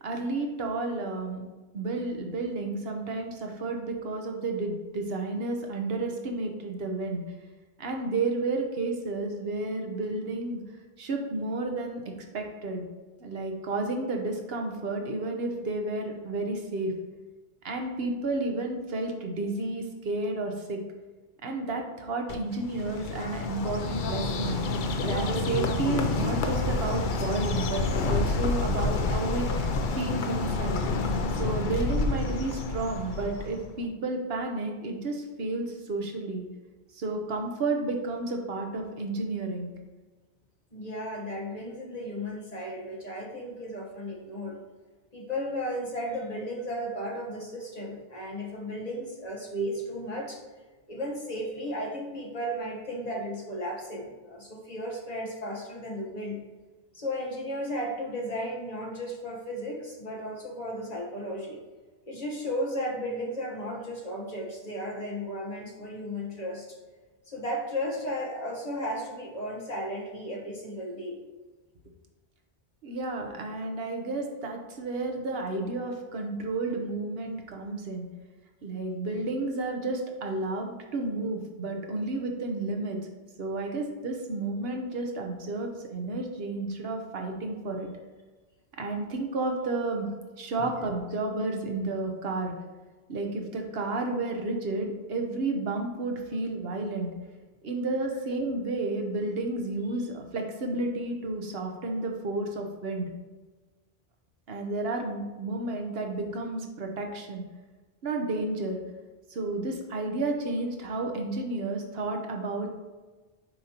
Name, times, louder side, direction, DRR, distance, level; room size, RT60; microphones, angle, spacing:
voice 1, 0.0-1.4 1.7-7.2 7.8-10.6 11.0-12.0 12.3-12.8 13.2-16.9 17.6-20.8 21.4-24.6 25.0-30.8 31.3-36.5 36.9-39.7 72.8-78.1 78.6-83.0 83.4-87.9 88.8-90.1 90.4-92.5 93.1-97.1 97.6-103.1 104.5-107.4 108.0-108.8 109.3-112.7, right 2 dB, 75° right, 3 dB, 1.1 m, -31 dB
Bird, 22.3-33.7, left 3 dB, 60° left, 0.7 m, -28 dB
voice 2, 40.7-44.6 45.1-50.4 50.9-56.4 56.9-61.6 62.1-66.7 67.3-71.2 90.6-90.7, equal, 40° left, -1 dB, 1.2 m, -34 dB
7.1 x 5.2 x 2.9 m, 1.3 s
omnidirectional pair, 1.0 m